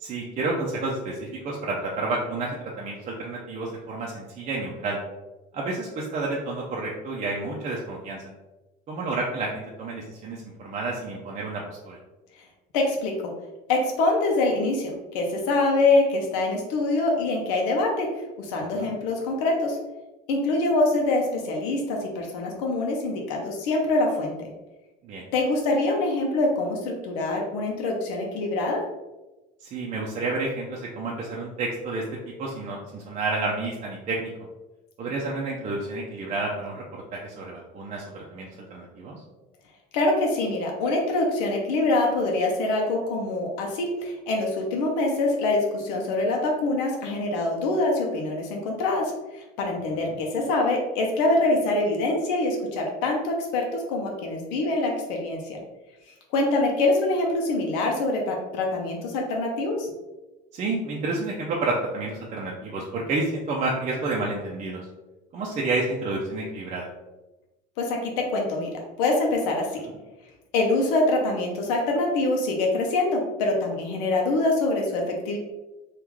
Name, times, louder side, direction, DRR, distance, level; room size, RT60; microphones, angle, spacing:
voice 1, 0.0-5.0 5.5-8.2 8.9-12.0 18.7-18.9 25.0-25.2 29.6-32.0 32.4-34.3 35.0-39.2 60.5-64.8 65.3-66.9, right 3 dB, 35° right, -3 dB, 0.5 m, -30 dB
voice 2, 12.7-13.3 13.7-18.1 18.4-19.8 20.3-24.5 25.3-28.8 39.9-55.6 56.3-59.9 67.8-68.7 69.0-69.7 70.5-75.4, left 2 dB, 90° left, 0 dB, 0.7 m, -24 dB
3.5 x 2.4 x 3.0 m, 1.1 s
cardioid pair, 135°, 20 cm